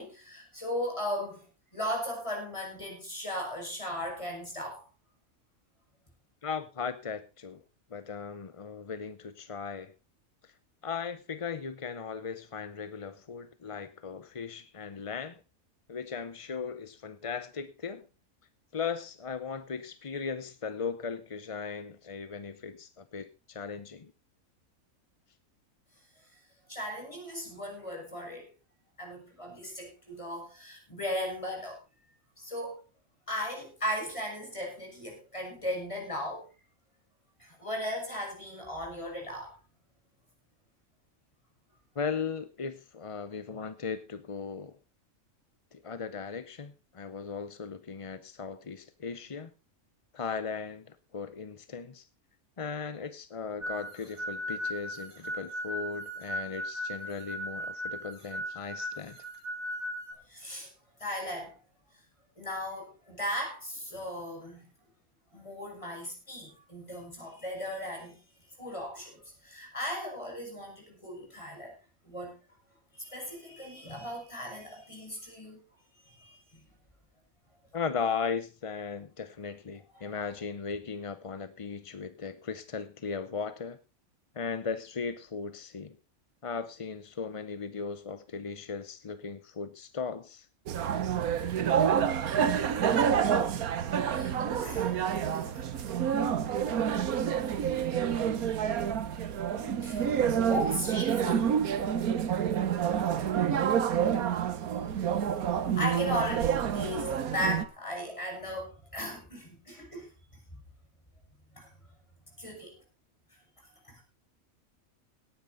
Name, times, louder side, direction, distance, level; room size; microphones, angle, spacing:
voice 1, 0.0-1.5 1.7-4.8 26.7-28.5 29.0-31.8 32.4-32.8 33.3-36.5 37.4-39.6 60.3-60.7 61.0-61.5 62.4-64.7 65.3-68.2 68.6-71.7 72.0-72.4 72.9-75.6 76.0-76.6 79.9-80.1 94.1-95.8 96.3-96.5 99.8-101.5 102.5-102.6 102.8-103.3 104.7-105.1 105.5-110.1 111.6-111.7 112.4-112.7 113.8-114.0, equal, 20° left, 5.9 m, -37 dB
voice 2, 6.4-7.6 7.9-9.9 10.4-10.5 10.8-15.4 15.9-18.1 18.7-24.1 42.0-44.8 45.7-49.5 50.1-52.1 52.6-59.2 63.9-64.0 77.7-83.8 84.3-86.0 86.4-90.5 90.7-90.9, left 5 dB, 40° left, 0.5 m, -37 dB
sound 1, 53.6-60.1, equal, 40° right, 3.9 m, -37 dB
sound 2, 90.7-107.6, right 8 dB, 85° right, 1.5 m, -28 dB
17.5 x 9.9 x 3.9 m
omnidirectional pair, 1.5 m